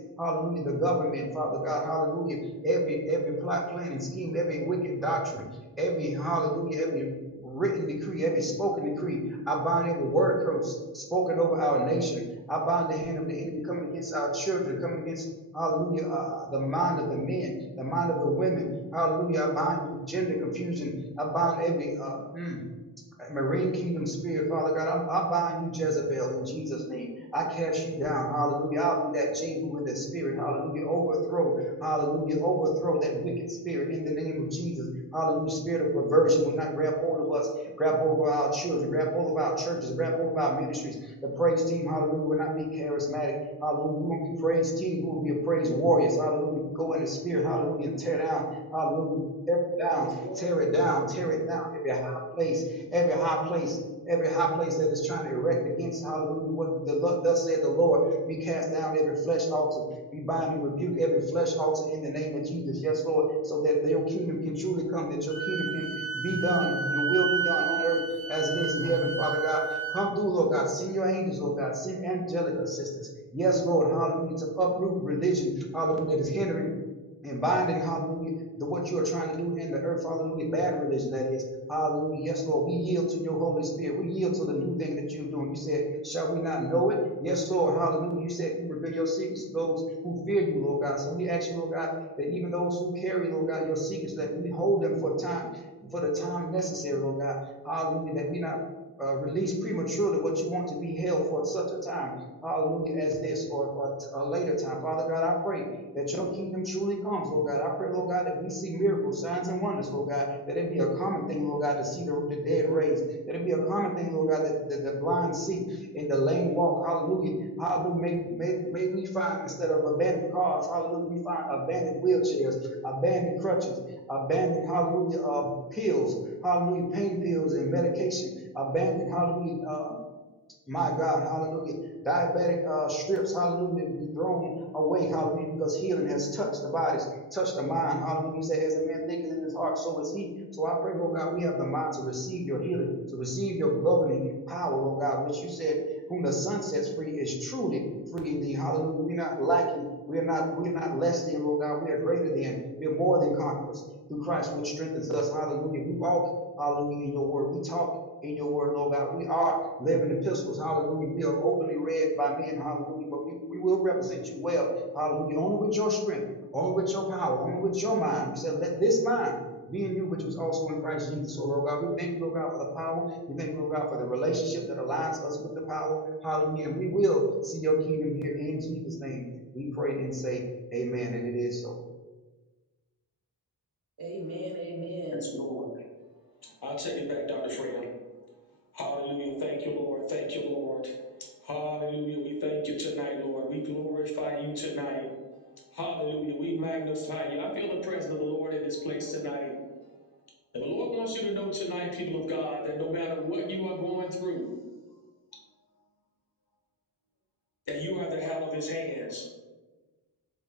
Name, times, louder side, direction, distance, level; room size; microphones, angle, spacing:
voice 1, 0.2-2.4 2.6-5.4 5.8-12.2 12.5-15.3 15.5-18.7 18.9-22.6 23.2-43.3 43.6-50.1 50.3-53.8 54.0-58.0 58.3-59.8 60.1-68.0 68.3-76.7 77.2-78.3 78.6-81.4 81.7-97.4 97.6-98.6 99.0-102.1 102.4-105.6 105.9-113.0 113.3-117.3 117.6-123.8 124.1-126.1 126.4-130.0 130.7-131.7 132.0-137.1 137.3-144.2 144.5-145.8 146.1-147.8 148.1-153.8 154.1-156.2 156.6-157.9 158.2-164.7 164.9-166.2 166.5-169.3 169.7-179.2 179.5-180.4 180.7-181.7, right 1 dB, ahead, 0.8 m, -28 dB
voice 2, 49.8-50.6 184.0-185.3, right 1 dB, 65° right, 1.2 m, -36 dB
Wind instrument woodwind instrument, 65.3-70.0, right 7 dB, 30° right, 1.1 m, -31 dB
voice 3, 185.2-185.7 186.4-187.9 188.7-195.1 195.5-199.6 200.5-204.5 207.7-209.3, equal, 60° left, 0.9 m, -32 dB
3.1 x 2.6 x 3.5 m
wide cardioid pair, 45°, 41 cm